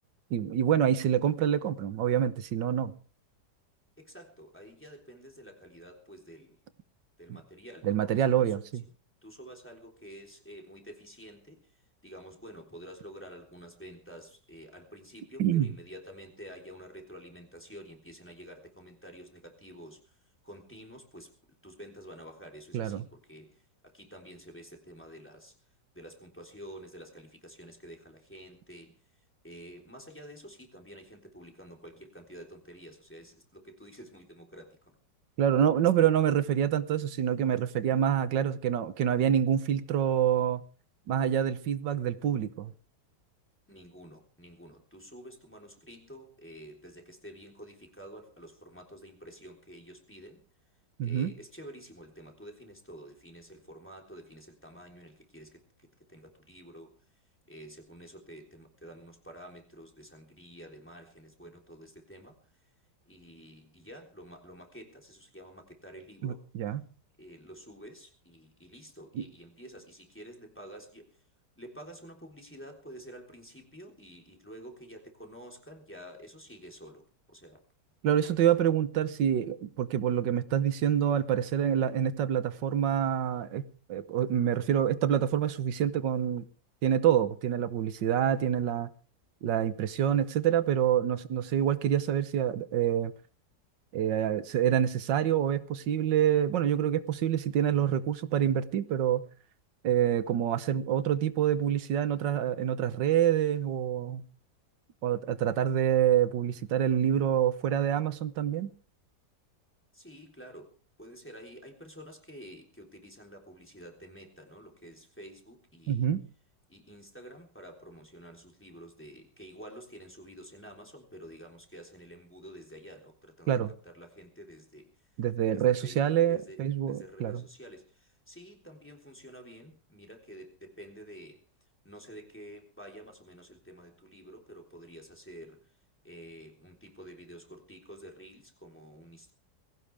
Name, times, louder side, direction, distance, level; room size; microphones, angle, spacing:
voice 1, 0.3-2.9 7.3-7.4 7.8-8.8 15.4-15.7 22.7-23.0 35.4-40.6 41.1-42.7 51.0-51.3 66.2-66.9 69.2-69.3 78.0-83.6 83.9-86.4 86.8-88.9 89.4-93.1 93.9-99.2 99.8-104.2 105.0-108.7 115.9-116.2 123.5-123.7 125.2-127.4, right 9 dB, 90° right, 1.7 m, -26 dB
voice 2, 4.0-6.6 7.2-8.5 9.2-11.6 12.0-20.2 20.4-21.3 21.6-25.6 25.9-29.0 29.4-35.0 43.7-50.4 51.0-57.0 57.5-62.4 63.1-66.4 67.2-71.1 71.6-77.6 78.2-78.6 109.9-116.1 116.7-124.9 125.5-131.4 131.8-135.6 136.0-139.3, equal, 5° left, 3.5 m, -49 dB
21.0 x 17.0 x 3.4 m
omnidirectional pair, 1.9 m